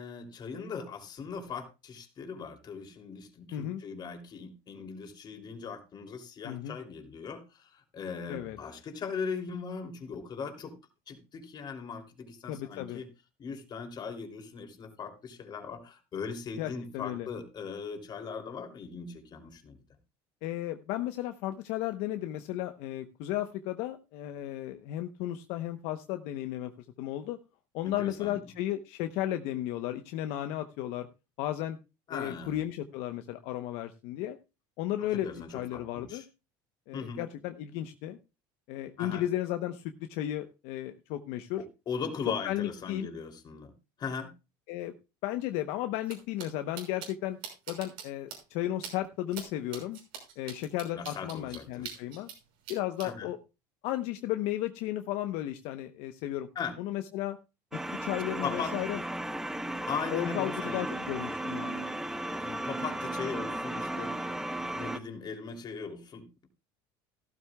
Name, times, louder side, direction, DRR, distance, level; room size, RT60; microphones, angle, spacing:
voice 1, 0.0-10.7 11.1-13.1 13.4-19.8 27.8-28.4 32.1-32.6 35.1-36.2 36.9-37.2 39.0-39.3 41.6-43.7 44.0-44.3 50.9-52.0 53.0-53.3 56.5-56.8 58.4-58.7 59.9-61.1 62.3-64.3 64.7-66.5, left 5 dB, 40° left, 4 dB, 3.1 m, -39 dB
voice 2, 6.4-6.8 8.3-8.6 12.5-13.0 16.6-17.3 20.4-26.7 27.0-27.4 27.7-31.1 31.4-31.8 32.1-34.4 34.8-36.2 36.9-38.2 38.7-41.6 42.4-43.1 44.7-44.9 45.2-47.4 47.7-50.0 50.4-52.3 52.7-53.4 53.8-56.5 56.8-57.4 57.7-59.0 60.1-61.9, left 13 dB, 70° left, 8 dB, 0.9 m, -34 dB
sound 1, 46.0-46.1 46.4-46.5 46.8-47.1 47.4-48.0 48.3-48.4 48.8-48.9 49.3-49.4 49.7-52.4 52.7-53.1, right 9 dB, 80° right, 5.7 m, -41 dB
sound 2, 57.7-65.0, right 1 dB, 5° right, 0.9 m, -35 dB
15.0 x 12.5 x 2.3 m, 0.28 s
supercardioid pair, 105°, 11 cm